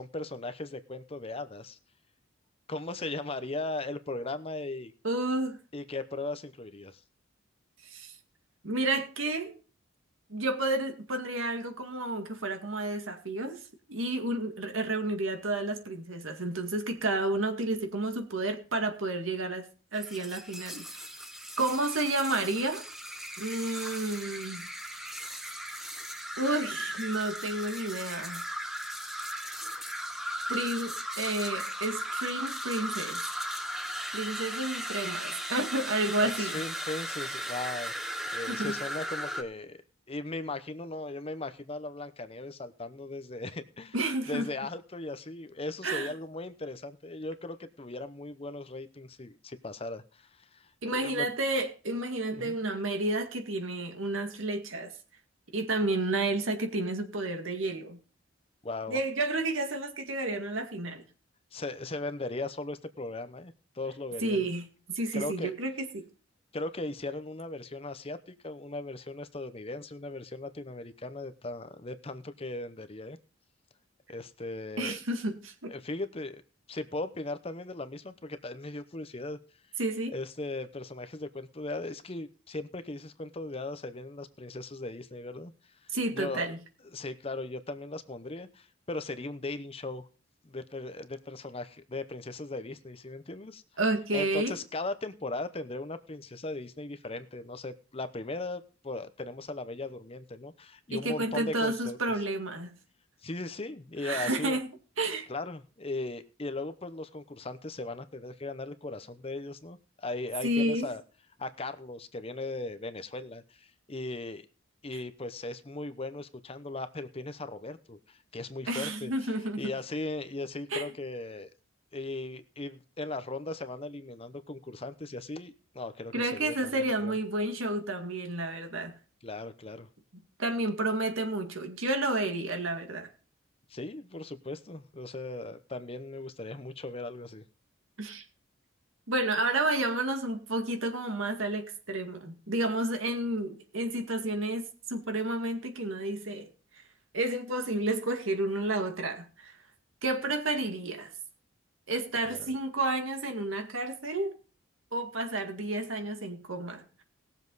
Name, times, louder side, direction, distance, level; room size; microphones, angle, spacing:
voice 1, 0.0-1.8 2.7-4.9 5.7-7.0 36.2-37.9 38.3-39.8 40.1-44.0 44.3-51.3 52.3-52.5 58.6-59.0 61.5-64.4 65.1-65.5 66.5-73.2 74.1-75.0 75.7-76.4 76.7-79.4 80.1-85.5 85.8-86.5 86.9-90.1 90.4-93.6 94.1-102.0 103.2-104.6 105.3-111.0 111.4-114.5 114.8-119.1 119.6-121.5 121.9-127.1 129.2-129.9 133.7-137.4 152.2-152.5, left 2 dB, 30° left, 0.8 m, -38 dB
voice 2, 5.0-5.6 7.8-8.1 8.6-9.5 10.3-13.6 13.9-19.7 19.9-21.1 21.6-22.8 23.4-24.7 26.4-28.5 30.5-33.2 34.1-36.6 38.5-38.7 43.9-44.5 45.8-46.1 50.8-54.9 55.5-58.0 58.9-61.0 64.2-66.1 74.8-75.7 79.8-80.1 85.9-86.6 93.8-94.6 100.9-102.8 104.0-104.7 105.0-105.3 110.4-110.9 118.7-119.7 120.7-120.9 126.1-128.9 130.4-133.1 138.0-138.2 139.1-146.5 147.1-149.5 150.0-151.1 151.9-154.4 154.9-156.8, right 2 dB, 90° right, 2.1 m, -31 dB
sound 1, 19.9-39.4, equal, ahead, 0.9 m, -37 dB
19.0 x 7.4 x 4.0 m
head